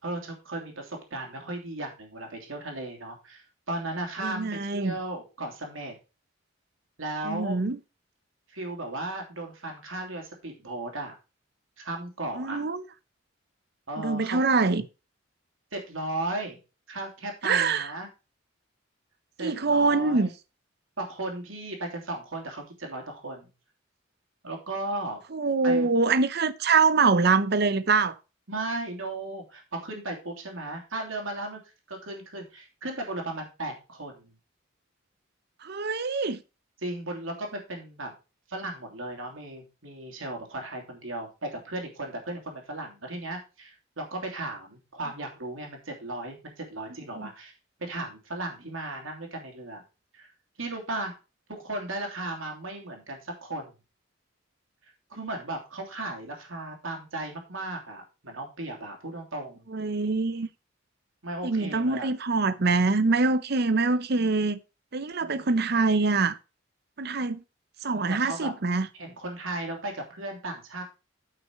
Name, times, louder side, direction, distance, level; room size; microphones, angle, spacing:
voice 1, 0.0-5.9 7.0-7.6 8.5-11.2 11.8-12.6 13.9-14.4 15.7-16.6 16.9-18.1 19.4-20.3 21.0-23.5 24.4-25.2 25.6-25.9 28.5-31.6 31.9-34.4 36.8-38.1 38.5-47.5 47.8-49.8 50.1-50.3 50.6-51.2 51.5-53.7 55.1-59.7 61.2-62.1 65.2-65.5 67.9-68.6 68.9-70.8, right 2 dB, 85° right, 3.0 m, -36 dB
voice 2, 4.2-4.9 7.2-7.8 12.4-12.8 14.0-14.8 17.4-17.9 19.4-20.3 25.3-28.2 35.6-36.4 47.2-47.3 59.7-60.5 61.4-64.6 64.9-66.4 67.0-67.4 67.8-68.9, right 4 dB, 55° right, 0.7 m, -24 dB
9.0 x 6.0 x 4.6 m
head